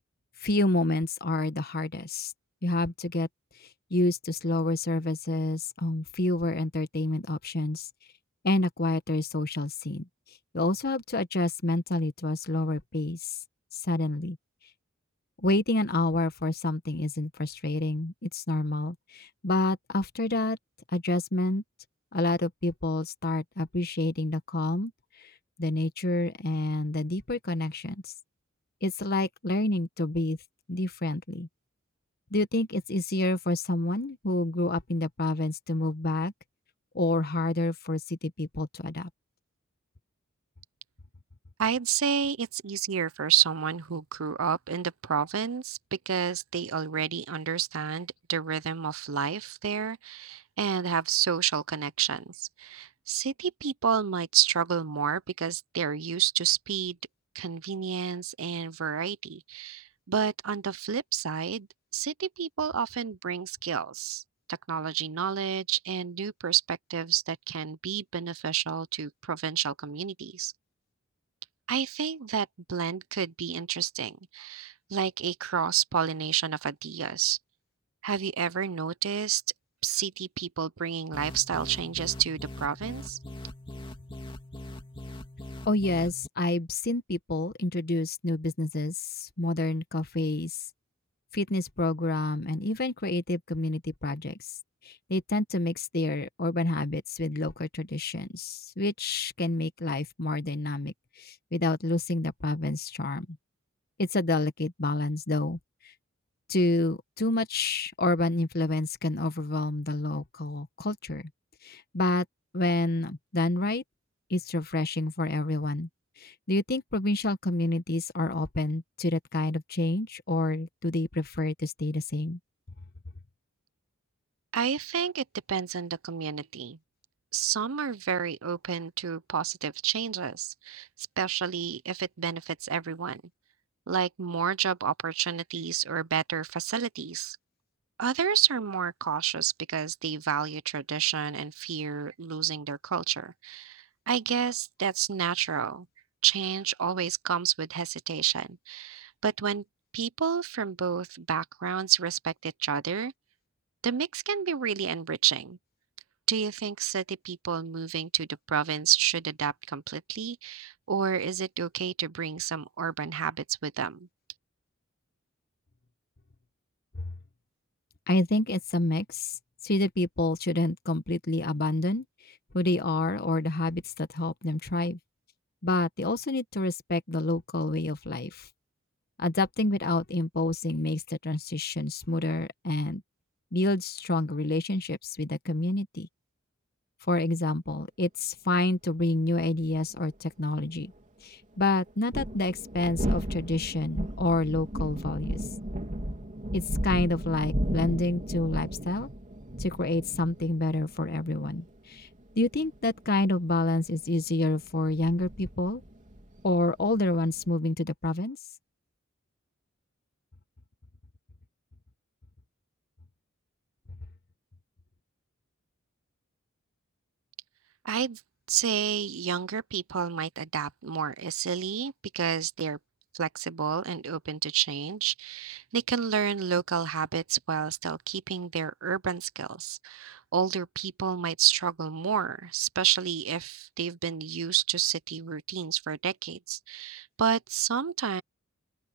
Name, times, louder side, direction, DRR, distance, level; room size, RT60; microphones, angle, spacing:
voice 1, 0.4-2.3 2.6-3.3 3.9-7.9 8.4-10.1 10.5-13.2 13.8-14.4 15.4-20.6 20.9-21.6 22.1-24.9 25.6-28.0 28.8-30.4 30.7-31.5 32.3-36.3 36.9-39.1 85.6-90.5 91.3-94.4 94.8-103.4 104.0-105.6 106.5-111.3 111.6-112.2 112.5-113.8 114.3-115.9 116.2-122.4 167.0-167.1 168.1-169.3 169.6-172.0 172.5-175.0 175.6-178.5 179.2-183.0 183.5-186.1 187.1-190.9 191.2-195.4 196.5-199.1 199.6-202.1 202.3-205.8 206.4-208.4, left 2 dB, 50° left, 1.2 m, -28 dB
voice 2, 41.6-57.0 57.3-61.7 61.9-64.2 64.5-70.5 71.7-77.4 78.0-79.4 79.8-83.2 124.5-126.8 127.3-130.9 131.2-133.2 133.9-137.4 138.0-145.9 146.2-149.6 149.9-153.1 153.8-155.6 156.3-164.1 217.8-218.2 218.5-222.8 223.1-238.2, right 8 dB, 90° right, 0.7 m, -30 dB
sound 1, 81.1-86.3, left 1 dB, 25° left, 2.1 m, -42 dB
sound 2, 189.7-189.8 191.9-207.5, equal, 40° right, 3.2 m, -35 dB
open air
head